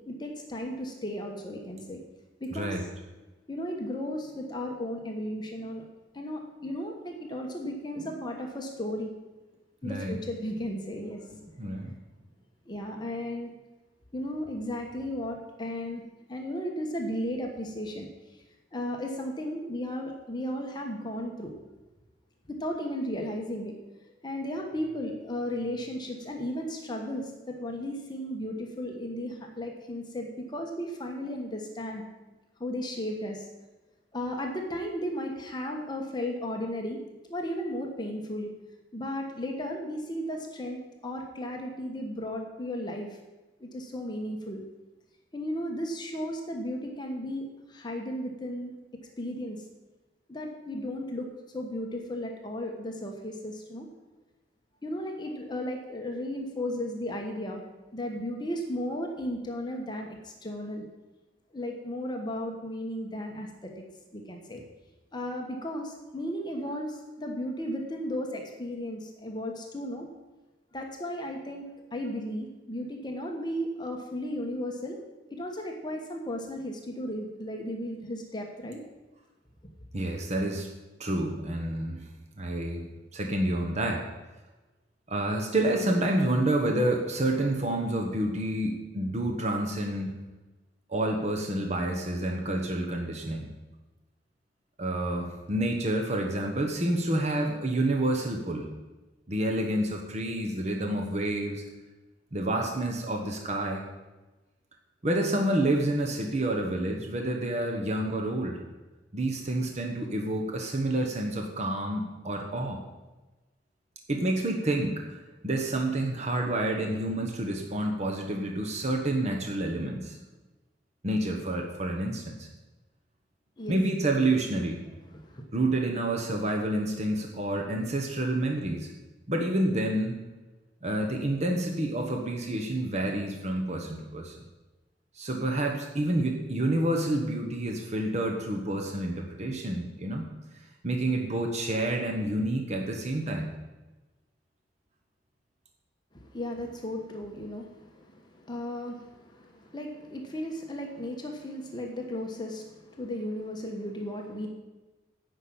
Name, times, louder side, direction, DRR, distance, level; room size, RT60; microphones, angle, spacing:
voice 1, 0.1-2.0 2.4-2.7 3.5-5.8 6.1-9.1 9.8-11.2 12.7-13.5 14.1-16.0 16.3-18.1 18.7-21.5 22.5-23.7 24.2-32.0 32.6-33.5 34.1-37.0 37.3-38.5 38.9-43.2 43.6-44.6 45.3-48.7 49.2-49.6 50.3-51.3 51.5-53.9 54.8-57.6 57.9-60.8 61.5-63.7 64.1-64.6 65.1-70.1 70.7-71.6 71.9-75.0 75.3-78.8 123.6-123.8 125.1-125.4 146.1-154.5, left 1 dB, 25° left, 2 dB, 1.2 m, -35 dB
voice 2, 2.5-2.8 8.0-8.1 9.8-10.2 11.6-11.9 79.9-80.7 81.0-82.1 82.4-82.9 83.1-84.0 85.1-90.2 90.9-93.5 94.8-98.7 99.3-101.6 102.3-103.8 105.0-108.6 109.1-112.8 114.1-120.2 121.0-122.5 123.7-124.8 125.5-128.9 129.3-130.1 130.8-134.4 135.1-140.3 140.8-143.5, right 1 dB, 40° right, 2 dB, 1.2 m, -29 dB
9.9 x 6.0 x 8.7 m, 1.1 s
head